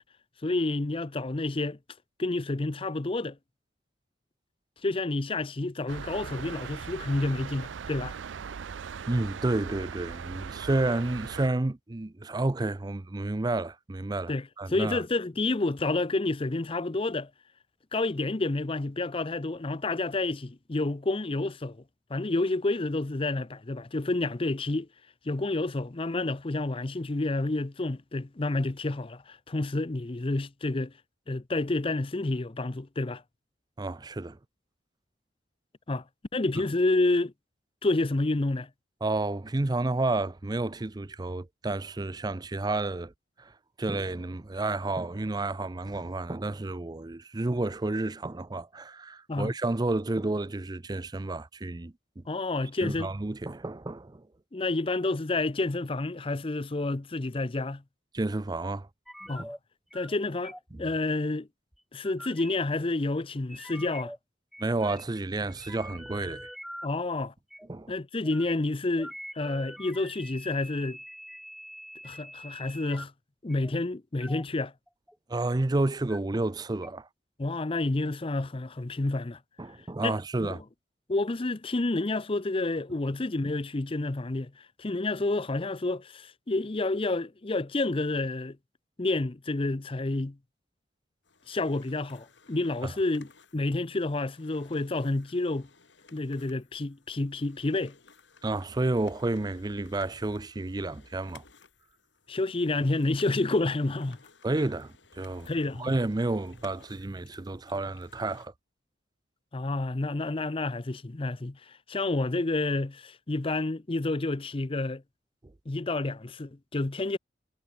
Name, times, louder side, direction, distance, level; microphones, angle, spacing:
voice 1, 0.4-1.8 2.2-3.4 4.8-8.2 14.3-17.3 17.9-21.8 22.1-24.9 25.3-30.9 31.3-33.2 35.9-36.0 36.3-37.3 37.8-38.7 49.3-49.5 52.3-53.1 54.5-57.8 59.3-59.5 59.9-61.5 61.9-64.1 66.8-67.3 67.9-71.0 72.0-73.1 73.4-74.7 77.4-79.4 80.0-80.6 81.1-88.6 89.0-90.4 91.5-95.7 96.1-97.9 102.3-104.2 105.5-105.9 109.5-115.0 115.7-117.2, left 2 dB, 30° left, 0.6 m, -29 dB
sound 1, 5.9-11.5, right 6 dB, 80° right, 0.5 m, -40 dB
voice 2, 9.1-15.0 33.8-34.4 39.0-43.1 43.4-43.5 43.8-52.2 52.8-54.2 58.1-58.9 60.7-60.8 64.6-66.5 67.7-67.9 75.3-77.1 79.6-80.6 98.4-101.4 104.4-105.5 105.8-108.5, right 2 dB, 20° right, 0.5 m, -30 dB
sound 2, 59.1-59.6 59.9-60.2 60.4-60.8 61.7-62.6 63.5-64.2 64.5-65.2 65.5-66.9 67.5-67.7 68.2-68.5 69.0-73.1 73.5-73.7 74.2-74.5 74.9-75.6 75.9-76.2 76.8-76.9, equal, ahead, 2.2 m, -44 dB
sound 3, 91.2-108.5, left 5 dB, 70° left, 3.0 m, -59 dB
head